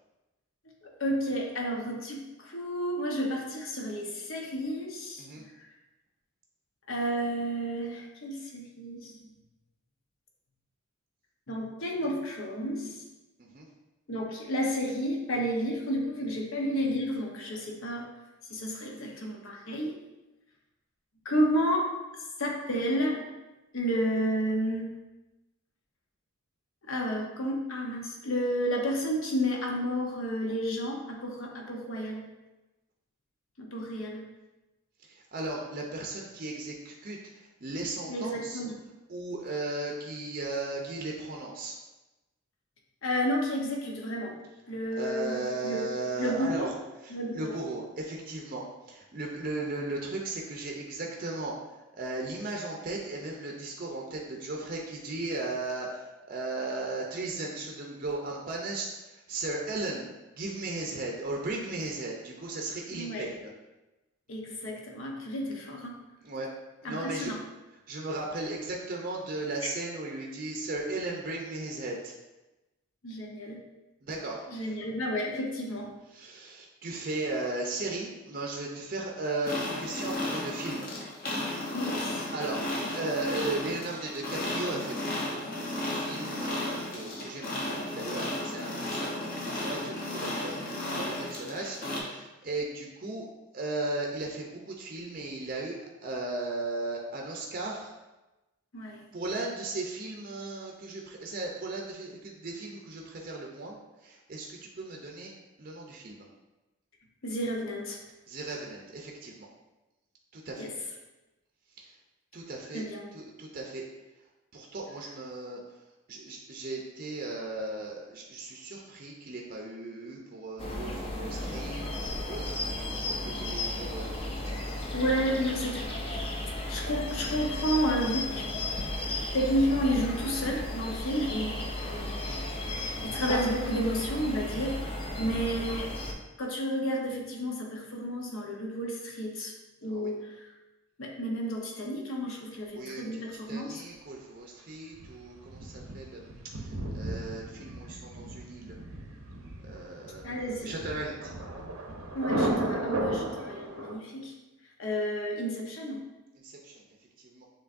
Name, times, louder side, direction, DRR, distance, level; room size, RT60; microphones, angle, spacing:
voice 1, 0.8-5.7 6.9-9.2 11.5-13.0 14.1-18.0 18.5-20.0 21.2-21.9 22.4-23.2 23.7-24.9 26.9-32.2 33.6-34.2 38.1-38.8 43.0-44.4 44.7-45.9 46.2-46.7 47.1-47.5 62.9-63.3 64.3-66.0 66.8-67.4 73.0-73.6 74.5-75.9 81.7-82.3 98.7-99.0 107.2-108.0 110.6-110.7 112.7-113.1 124.9-125.9 126.7-128.5 129.3-131.5 131.8-132.1 132.4-132.5 133.0-134.8 135.2-135.9 136.4-139.5 139.8-140.4 141.0-143.8 150.2-150.7 152.1-154.3 154.8-156.0, equal, 75° left, 0 dB, 0.9 m, -31 dB
voice 2, 35.0-38.6 39.1-41.8 45.0-46.7 47.0-60.1 60.4-63.5 66.2-66.5 66.8-67.3 67.9-72.1 74.0-74.7 76.1-80.9 82.3-89.3 89.6-93.3 93.5-95.8 96.0-97.9 99.1-105.3 105.6-106.3 108.3-109.5 110.3-110.7 111.8-111.9 112.3-112.9 113.1-113.8 114.5-115.6 116.1-122.6 123.2-124.3 131.6-131.8 139.9-140.1 142.7-148.8 149.6-151.3 156.4-156.8 157.2-157.5, right 2 dB, 40° right, -1 dB, 0.5 m, -36 dB
sound 1, 79.4-92.0, left 1 dB, 45° left, 0.8 m, -34 dB
sound 2, 120.6-136.1, left 1 dB, 25° left, 0.4 m, -34 dB
Thunder, 144.9-153.9, right 1 dB, 85° right, 0.7 m, -35 dB
6.9 x 3.0 x 2.5 m, 1.0 s
head